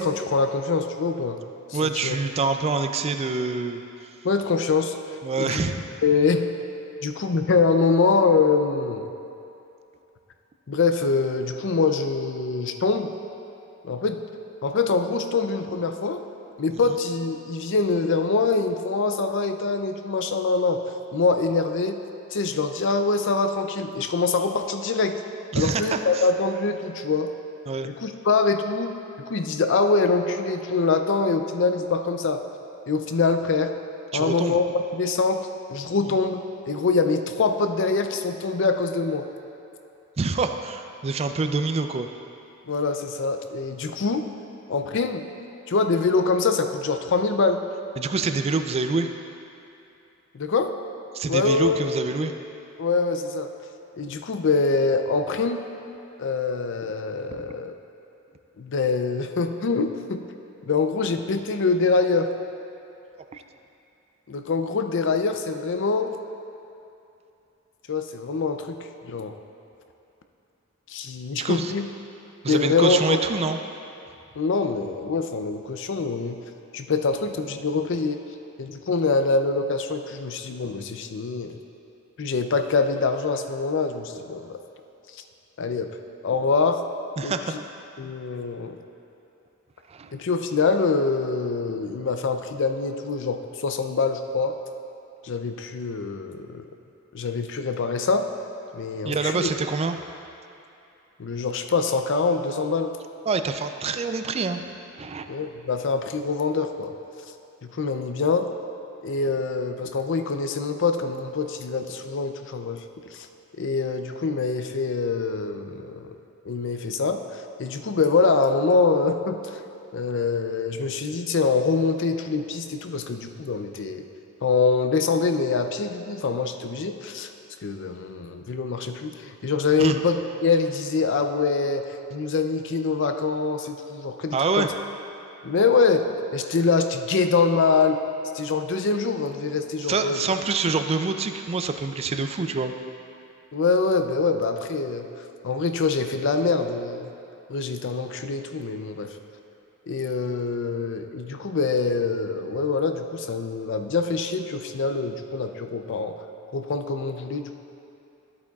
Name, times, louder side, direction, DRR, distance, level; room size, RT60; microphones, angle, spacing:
voice 1, 0.0-1.4 1.7-2.2 4.2-5.0 5.4-5.6 6.0-6.5 7.0-9.1 10.7-13.1 13.8-14.2 14.6-16.2 16.6-20.8 21.1-22.0 22.3-25.2 25.5-27.3 27.8-29.0 29.3-32.4 32.9-33.7 34.1-35.4 35.7-39.3 42.7-44.3 44.7-45.2 45.7-47.6 50.3-50.7 51.3-51.8 52.8-53.5 54.0-55.7 56.2-57.7 58.6-60.2 60.7-62.3 64.3-66.2 67.9-68.8 69.0-69.4 70.9-71.9 72.5-73.2 74.4-76.4 76.7-78.2 78.6-81.6 82.2-84.6 85.1-85.2 85.6-86.0 86.2-86.8 87.2-87.3 88.0-88.8 90.1-94.6 95.2-96.6 97.1-98.3 98.7-99.5 101.2-102.9 105.3-106.9 107.6-108.5 109.0-112.8 113.1-113.3 113.6-116.1 116.4-119.5 119.9-124.0 124.4-127.3 127.6-134.7 135.4-136.1 136.3-138.0 138.3-140.2 143.5-145.1 145.4-147.1 147.5-149.2 149.9-156.2 156.5-157.5, left 4 dB, 60° left, 7 dB, 0.5 m, -24 dB
voice 2, 1.7-4.1 5.2-5.8 25.5-26.3 27.7-27.9 34.1-34.6 40.2-42.1 48.0-49.1 51.1-52.3 57.3-57.4 63.3-63.4 71.4-71.7 72.4-73.6 87.2-87.5 89.9-90.1 99.0-100.0 103.3-104.6 105.0-105.3 129.8-130.0 134.3-134.7 139.8-142.7, right 4 dB, 30° right, 7 dB, 0.4 m, -26 dB
13.0 x 8.4 x 2.4 m, 2.8 s
head